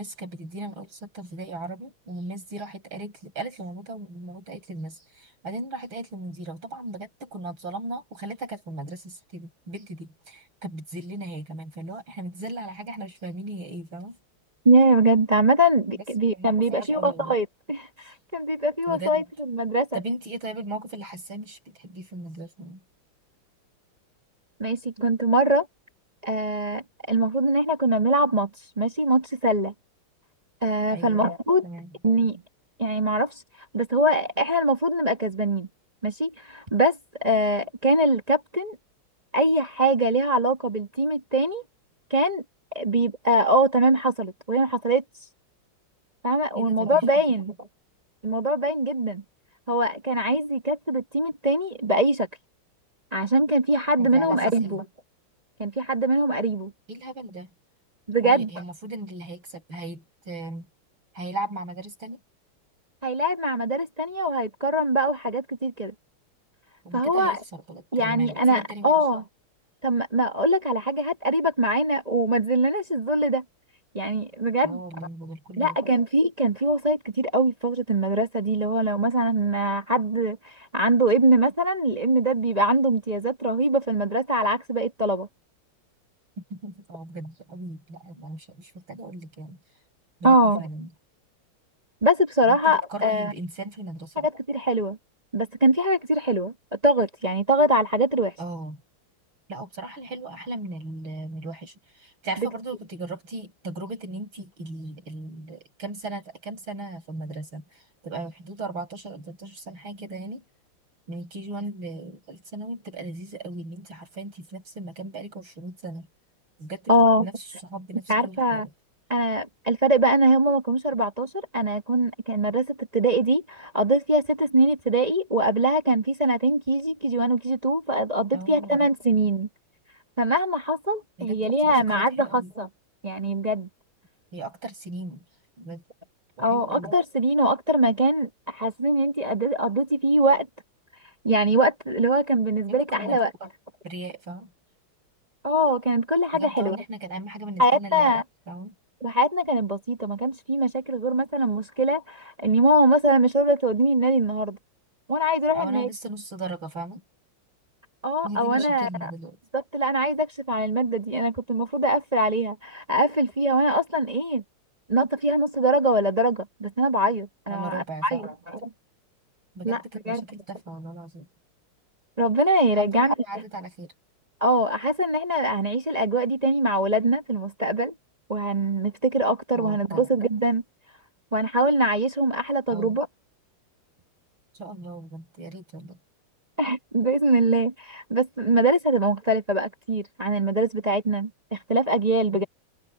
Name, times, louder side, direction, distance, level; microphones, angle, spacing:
voice 1, 0.0-14.2 16.3-17.3 18.9-19.2 19.9-22.8 30.9-31.3 31.6-31.9 46.5-47.0 54.0-54.8 56.9-57.5 58.2-60.7 61.1-62.2 66.8-68.9 74.6-75.8 86.5-89.6 90.2-90.9 92.5-94.3 98.4-98.8 99.5-110.4 111.1-116.1 116.6-116.9 117.2-117.3 117.7-118.6 128.3-128.9 131.2-132.5 134.3-135.2 135.6-135.8 136.4-136.9 142.7-143.2 143.8-144.5 146.3-148.2 148.5-148.7 155.5-157.0 158.2-159.4 167.5-168.3 169.5-171.3 172.8-173.9 179.5-180.0 182.7-183.0 184.5-186.0 192.3-192.5, right 2 dB, 65° right, 8.2 m, -37 dB
voice 2, 14.6-19.9 24.6-25.7 26.2-28.5 28.8-29.7 30.6-31.6 32.0-32.4 32.8-33.3 33.7-35.7 36.0-38.8 39.3-41.6 42.1-42.4 42.7-45.0 46.2-47.5 48.2-49.2 49.7-52.3 53.1-54.9 55.6-56.7 58.1-58.5 63.0-65.9 66.9-67.4 67.9-69.2 69.8-73.4 73.9-74.8 75.6-85.3 90.2-90.6 92.0-93.3 94.2-95.0 95.3-98.3 102.4-102.5 116.9-117.3 118.1-118.7 119.1-129.5 130.2-132.7 133.0-133.7 136.4-140.5 141.2-143.3 145.4-146.8 147.6-148.2 149.0-154.6 155.1-155.9 158.0-159.1 159.5-164.4 164.9-168.7 169.6-170.2 172.2-173.1 174.4-177.9 178.3-180.6 181.3-183.1 186.6-192.4, right 1 dB, 20° right, 2.4 m, -23 dB
omnidirectional pair, 2.4 m